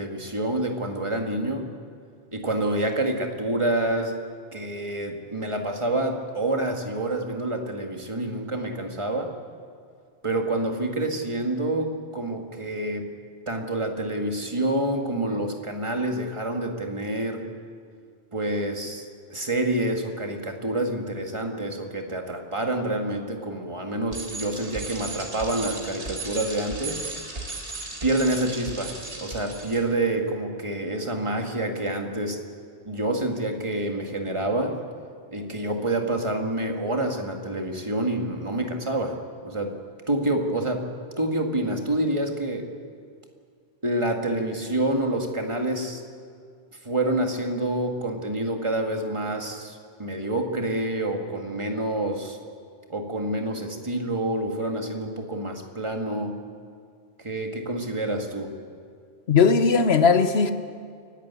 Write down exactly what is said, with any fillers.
televisión de cuando era niño y cuando veía caricaturas, que me la pasaba horas y horas viendo la televisión y nunca me cansaba. Pero cuando fui creciendo, como que tanto la televisión como los canales dejaron de tener, pues, series o caricaturas interesantes o que te atraparan realmente, como al menos yo sentía que me atrapaban las caricaturas de antes. Pierden esa chispa, o sea, pierde como que esa magia que antes yo sentía que me generaba y que yo podía pasarme horas en la televisión y no me cansaba. O sea, ¿tú qué, o sea, ¿tú qué opinas? ¿Tú dirías que la televisión o los canales fueron haciendo contenido cada vez más mediocre o con menos, o con menos estilo, lo fueron haciendo un poco más plano? ¿Qué, qué consideras tú? Yo diría mi análisis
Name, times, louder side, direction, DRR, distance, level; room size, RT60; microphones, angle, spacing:
voice 1, 0.0-1.7 2.3-4.2 4.5-9.3 10.2-13.1 13.5-17.4 18.3-27.0 28.0-32.4 32.9-34.8 35.3-39.2 39.4-39.8 40.1-40.9 41.2-42.7 43.8-46.0 46.8-52.4 52.9-56.4 57.2-58.5, right 1 dB, 25° right, 2 dB, 2.1 m, -27 dB
Bicycle, 24.1-29.8, right 3 dB, 80° right, 3.5 m, -36 dB
voice 2, 59.3-60.5, left 5 dB, 65° left, 10 dB, 1.3 m, -18 dB
29.5 x 11.5 x 8.4 m, 2.2 s
omnidirectional pair, 1.1 m